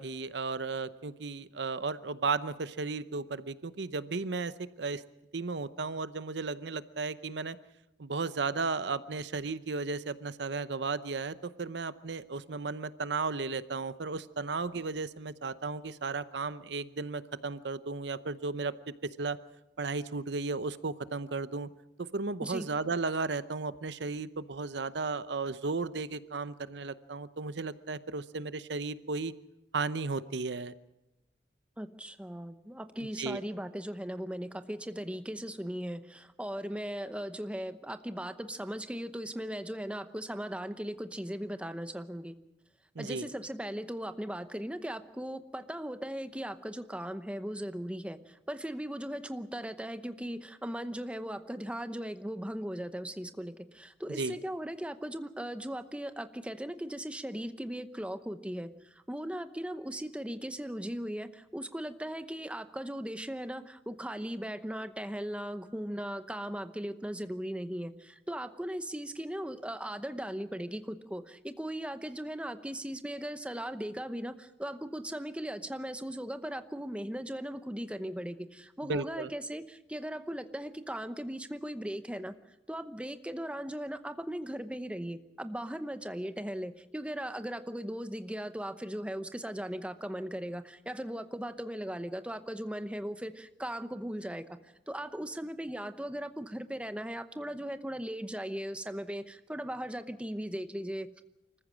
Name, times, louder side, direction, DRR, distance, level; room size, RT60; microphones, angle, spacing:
voice 1, 0.0-5.0 5.3-7.6 8.0-18.7 19.2-19.4 19.8-21.7 22.0-29.3 29.7-30.7 33.2-33.4 42.9-43.3 54.1-54.4 78.9-79.3, right 4 dB, 80° right, 14 dB, 0.8 m, -34 dB
voice 2, 31.8-42.3 43.0-82.3 82.7-94.4 94.9-101.1, equal, 5° right, 9 dB, 0.8 m, -38 dB
26.0 x 14.5 x 7.4 m, 0.92 s
head